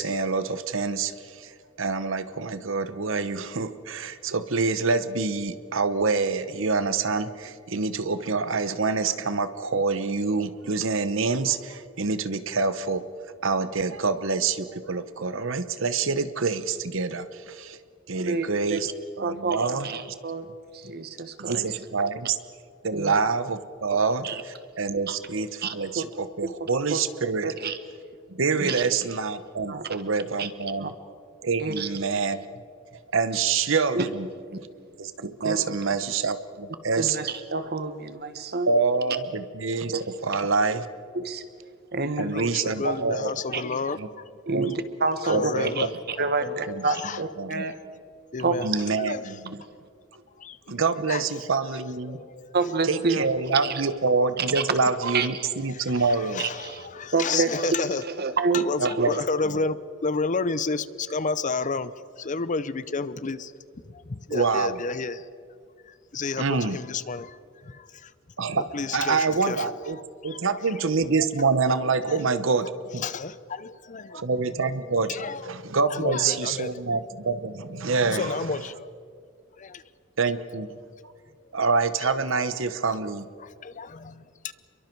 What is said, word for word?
saying a lot of things, and I'm like, oh my god, who are you? So please, let's be aware. You understand? You need to open your eyes when a scammer call you using their names. You need to be careful out there. God bless you, people of God. All right, let's share the grace together. May the grace of our Lord Jesus Jesus Christ, the love of God, and the sweet fellowship of the Holy Spirit be with us now and forevermore. Amen. And surely His goodness and mercy shall follow us all the days of our life, and we shall dwell in the house of the Lord in the house of the Lord. Amen. God bless you, family. God bless Take you. care. Love you all. Jesus loves you. See you tomorrow. God bless you. Reverend, Reverend Lawrence says scammers are around, so everybody should be careful, please. They wow. Are here, they are here. He said it happened mm. to him this morning. So please, you guys I, I want, it, it happened to me this morning, and I'm like, oh my God. Huh? So we thank God. God bless you so much. Yeah. So how much? Thank you. All right. Have a nice day, family.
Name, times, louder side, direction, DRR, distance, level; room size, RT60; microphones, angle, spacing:
voice 1, 0.0-1.5 1.8-13.1 13.4-17.8 18.1-18.9 19.2-19.9 21.4-22.4 22.8-27.5 28.3-30.9 31.4-32.4 33.1-34.3 35.0-37.2 38.7-39.9 40.2-40.9 42.2-43.3 44.0-44.1 44.5-44.7 45.3-45.9 46.7-46.8 47.4-47.5 48.6-49.5 50.1-50.2 50.7-52.2 52.8-56.4 58.8-59.1 64.3-64.8 66.4-66.8 68.4-70.0 70.2-73.0 74.1-75.2 75.5-78.4 80.2-80.7 81.5-83.3, right 4 dB, 65° right, 12 dB, 1.0 m, -26 dB
voice 2, 18.2-18.8 19.2-20.5 20.7-21.8 22.9-23.1 24.2-24.4 25.1-25.2 25.6-26.0 26.6-27.0 27.4-27.8 28.5-28.8 29.7-30.0 30.4-30.5 30.8-30.9 31.6-31.9 33.9-34.1 34.5-34.6 35.4-35.7 37.0-38.7 39.9-40.0 41.1-41.4 41.9-42.4 42.8-42.9 43.5-43.6 44.5-47.7 48.4-48.6 49.5-49.6 52.5-53.2 53.6-53.8 54.4-54.6 55.1-55.5 56.4-56.8 57.1-57.5 58.1-59.1, right 4 dB, 50° right, 10 dB, 1.4 m, -28 dB
voice 3, 42.2-44.3 45.2-45.9 46.2-47.2 47.6-47.7 48.3-49.3 50.4-50.8 51.1-51.2 52.1-52.7 53.5-53.6 55.7-58.0 58.5-63.5 63.9-65.2 65.9-68.1 68.5-70.6 72.0-72.3 73.0-74.2 75.1-75.5 75.9-76.8 78.1-78.9 79.6-79.8 82.0-82.1 83.4-84.5, left 4 dB, 40° left, 15 dB, 0.7 m, -31 dB
29.5 x 23.0 x 4.6 m, 2.2 s
head